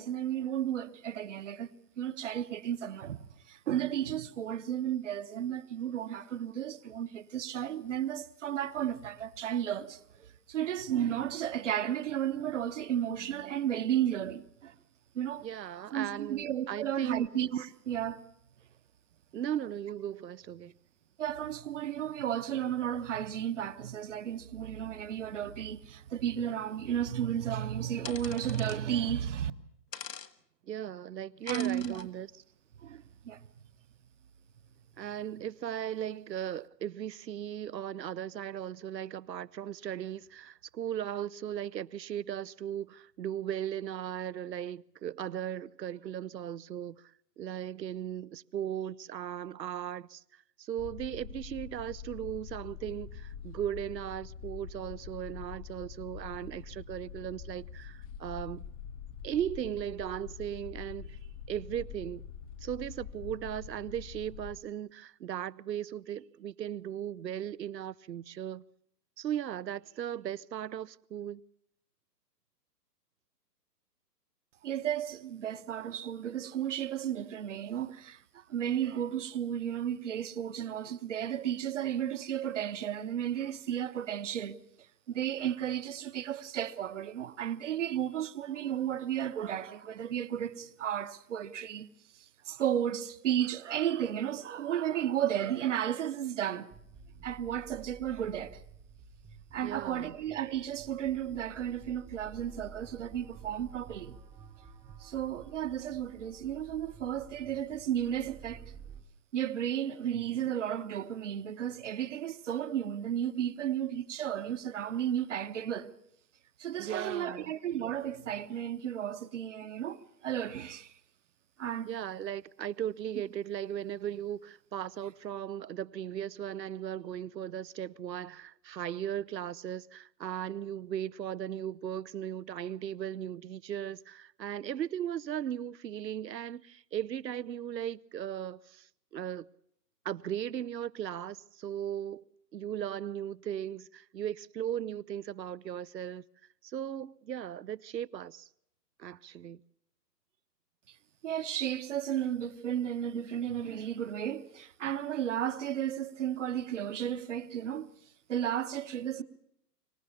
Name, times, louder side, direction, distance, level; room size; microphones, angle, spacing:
voice 1, 0.0-1.7 2.0-14.7 15.1-15.5 15.9-18.2 21.2-29.5 31.4-32.1 32.8-33.4 74.6-84.6 85.1-91.9 92.5-96.7 97.2-98.6 99.5-104.2 105.0-108.6 109.3-115.9 116.6-120.9 121.6-121.9 150.9-151.0 151.2-157.9 158.3-159.2, right 10 dB, 45° right, 1.1 m, -33 dB
voice 2, 15.4-17.3 19.3-20.7 30.7-32.3 35.0-47.0 47.4-58.6 59.2-61.2 61.5-62.2 62.6-68.6 69.2-71.4 99.6-100.1 116.8-117.5 121.9-139.5 140.0-142.2 142.5-146.2 146.6-148.5 149.0-149.6, right 10 dB, 85° right, 0.7 m, -37 dB
sound 1, 28.0-28.8 29.9-30.3 31.5-32.0, left 7 dB, 80° left, 1.7 m, -43 dB
sound 2, 50.8-64.6, left 7 dB, 20° left, 0.8 m, -45 dB
sound 3, 96.7-109.0, right 6 dB, 10° right, 0.9 m, -51 dB
24.5 x 18.0 x 7.1 m
hypercardioid pair, 150°, 49 cm